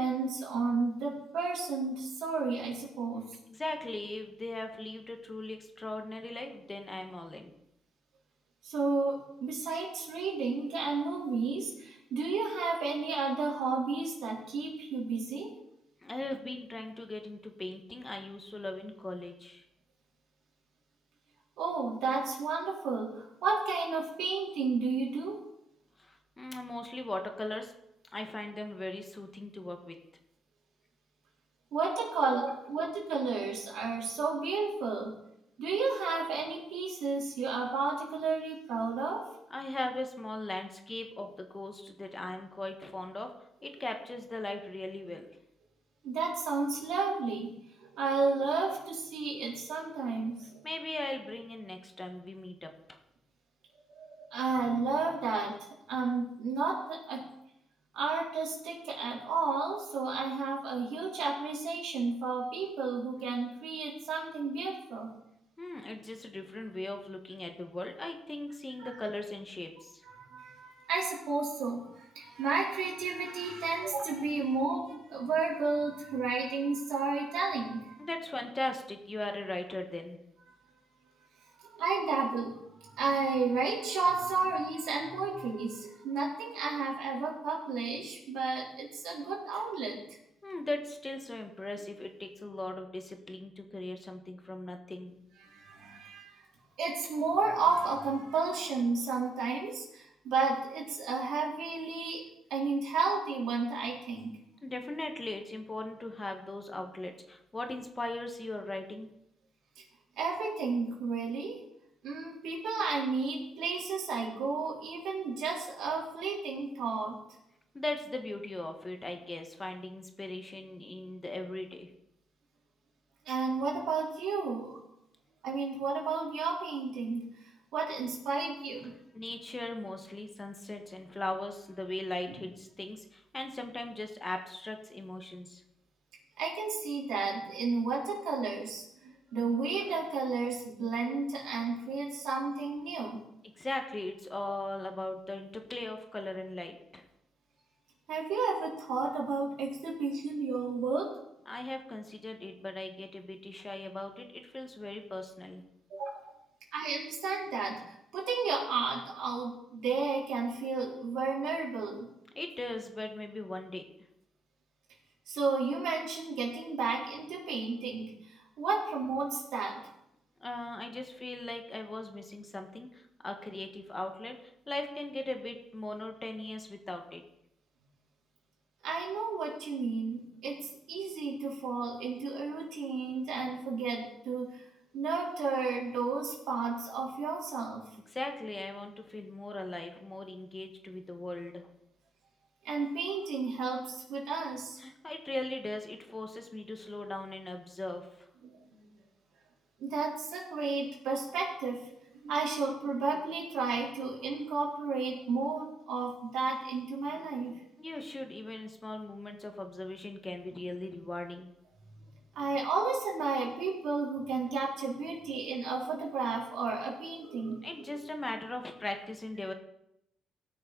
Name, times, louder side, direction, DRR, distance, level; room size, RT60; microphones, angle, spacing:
voice 1, 0.0-3.4 8.6-15.5 21.6-25.4 31.7-35.2 35.6-39.3 46.0-47.6 47.9-50.6 53.9-55.6 55.9-57.3 57.9-65.2 68.8-68.9 70.0-78.0 81.6-90.0 95.4-96.3 96.8-102.2 102.5-104.3 110.2-111.6 112.0-117.1 123.3-124.8 125.4-127.3 127.7-128.9 132.3-132.4 136.4-143.2 148.1-151.1 155.9-156.3 156.7-162.1 165.3-169.8 178.8-180.6 180.9-184.7 184.9-187.8 192.6-194.8 198.4-198.8 199.8-201.8 202.2-207.6 212.4-217.7, right 4 dB, 80° right, -4 dB, 3.8 m, -32 dB
voice 2, 3.5-7.5 16.0-19.6 26.0-27.7 28.1-29.9 39.5-43.3 43.6-45.3 50.6-53.0 65.6-70.0 78.0-80.2 90.4-95.1 104.6-109.1 117.7-121.9 129.1-135.6 143.6-147.1 151.4-155.6 162.3-163.8 170.4-177.2 188.1-191.7 194.8-198.3 207.8-211.5 217.6-219.5, left 2 dB, 20° left, 5 dB, 1.7 m, -39 dB
17.0 x 6.5 x 4.1 m, 0.82 s
cardioid pair, 90°, 0 cm